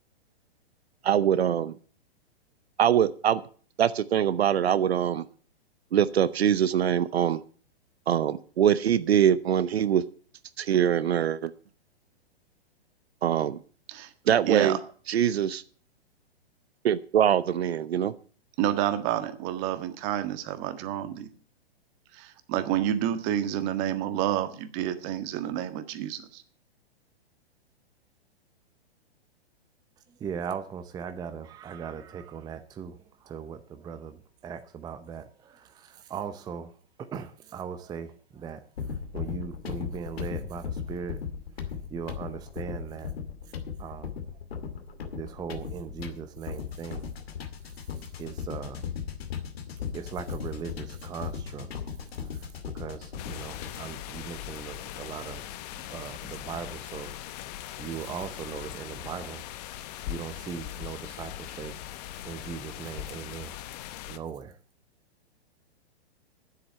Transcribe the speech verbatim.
I would um I would I that's the thing about it. I would um lift up Jesus' name on um what he did when he was here and there. Um that yeah. way Jesus could draw them in, you know? No doubt about it. With love and kindness have I drawn thee. Like when you do things in the name of love, you did things in the name of Jesus. Yeah, I was gonna say I gotta I gotta take on that too, to what the brother asked about that. Also, I would say that when you when you being led by the Spirit, you'll understand that um, this whole in Jesus' name thing, it's uh it's like a religious construct, because you know I'm, you mentioned a lot of uh, the Bible, so you will also notice in the Bible you don't see no disciples say in Jesus' name, amen, nowhere.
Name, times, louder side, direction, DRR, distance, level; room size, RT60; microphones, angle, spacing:
voice 1, 1.0-1.8 2.8-3.4 3.8-5.2 5.9-7.4 8.1-10.0 10.6-11.5 13.2-13.6 14.3-14.8 15.1-15.6 16.8-18.1, right 9 dB, 75° right, 15 dB, 0.8 m, -23 dB
voice 2, 13.9-14.8 18.6-21.3 22.1-26.4, right 11 dB, 35° right, 10 dB, 1.5 m, -29 dB
voice 3, 30.2-33.0 33.2-34.2 34.4-36.7 37.1-38.6 39.1-41.2 41.9-43.1 43.8-44.1 45.1-47.1 48.2-48.8 49.9-51.7 52.7-55.4 55.9-57.1 57.8-59.4 60.1-61.8 62.2-63.6 64.1-64.5, right 7 dB, 10° right, 9 dB, 0.7 m, -38 dB
sound 1, 38.8-54.0, left 7 dB, 70° left, 2.3 m, -37 dB
sound 2, 53.2-64.2, left 13 dB, 40° left, 0.9 m, -40 dB
9.8 x 7.8 x 8.1 m, 0.43 s
hypercardioid pair, 125°, 32 cm